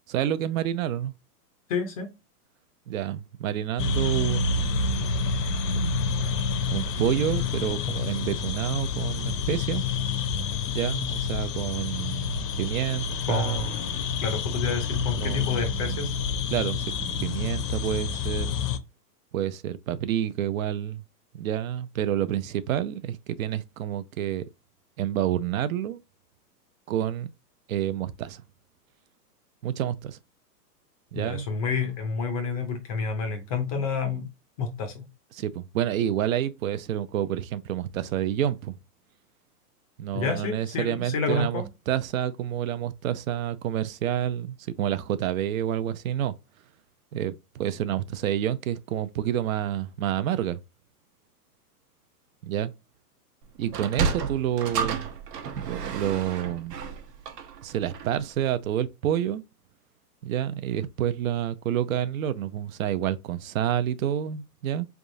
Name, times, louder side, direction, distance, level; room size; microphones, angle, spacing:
voice 1, 0.1-1.1 2.9-5.1 6.7-9.8 10.7-13.7 15.2-16.1 16.5-16.9 17.2-18.6 19.3-21.0 21.3-24.5 25.0-26.0 26.9-27.3 27.7-28.4 29.6-30.2 31.1-31.5 35.3-38.8 40.0-46.3 47.1-50.6 52.4-52.7 53.6-55.1 55.6-56.8 57.6-59.4 60.2-64.9, right 11 dB, 60° right, 0.5 m, -28 dB
voice 2, 1.7-2.1 13.3-13.9 14.2-16.2 31.1-34.3 34.6-35.1 40.1-41.7, left 4 dB, 25° left, 0.5 m, -29 dB
sound 1, 3.8-18.8, left 5 dB, 75° left, 0.8 m, -28 dB
Sliding door, 53.6-58.3, right 5 dB, 80° right, 1.0 m, -31 dB
3.9 x 3.5 x 2.6 m
hypercardioid pair, 155°, 48 cm